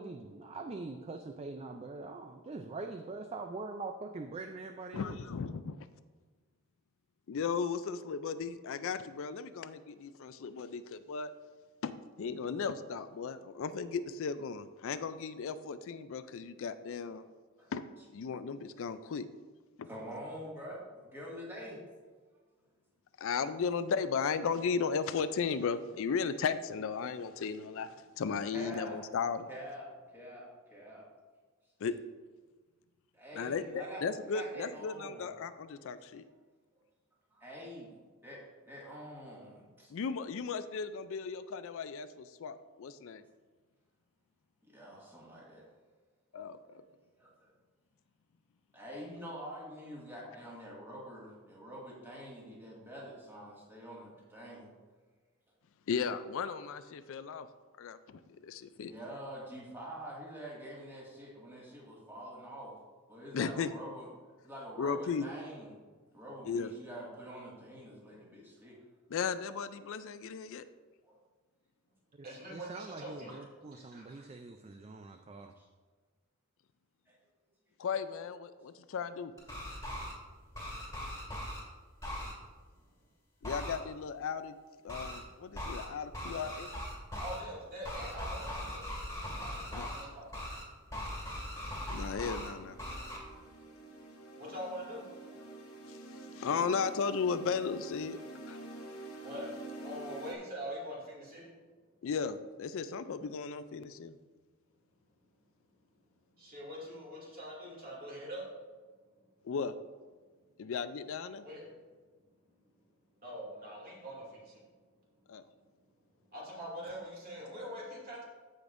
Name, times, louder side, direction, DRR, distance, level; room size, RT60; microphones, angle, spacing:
voice 1, 0.0-5.2 72.5-75.5, right 3 dB, 30° right, 6 dB, 0.4 m, -43 dB
voice 2, 4.9-5.8 7.3-11.3 11.8-11.9 12.2-17.2 17.7-17.8 18.1-19.3 19.8-19.9 23.2-29.5 31.8-31.9 33.3-36.3 39.9-43.2 46.3-46.6 55.9-57.5 57.8-58.9 63.3-63.7 64.8-65.2 66.5-66.7 69.1-70.6 77.8-79.3 83.4-84.5 84.8-86.7 89.7-89.9 91.9-92.8 95.9-96.0 96.3-98.2 98.5-98.6 102.0-104.2 109.4-109.7 110.6-111.4 115.3-115.4, left 5 dB, 65° left, 12 dB, 0.4 m, -35 dB
voice 3, 19.8-21.8 28.5-29.1 29.5-31.1 33.1-34.0 34.3-35.3 37.3-37.9 38.2-39.9 44.7-45.6 47.2-47.5 48.7-54.7 58.8-62.7 63.1-64.1 64.4-65.8 66.1-68.8 71.0-71.2 75.6-75.7 77.1-77.2 86.9-87.0 92.9-93.1, equal, 10° right, -5 dB, 2.0 m, -46 dB
voice 4, 72.2-73.4 73.7-74.3 87.2-89.0 89.4-90.3 94.4-95.1 99.2-99.5 99.8-101.5 106.4-108.5 111.4-111.7 113.2-114.6 116.3-118.2, equal, 45° right, -4 dB, 2.4 m, -43 dB
sound 1, 79.4-80.1 80.5-81.6 82.0-82.3 83.4-83.8 84.9-85.2 85.5-85.9 86.1-87.4 87.8-90.0 90.3-90.6 90.9-92.5 92.8-93.2, left 1 dB, 15° left, 2.1 m, -40 dB
sound 2, 91.7-100.3, right 2 dB, 85° left, 1.4 m, -48 dB
14.5 x 5.2 x 2.6 m, 1.4 s
head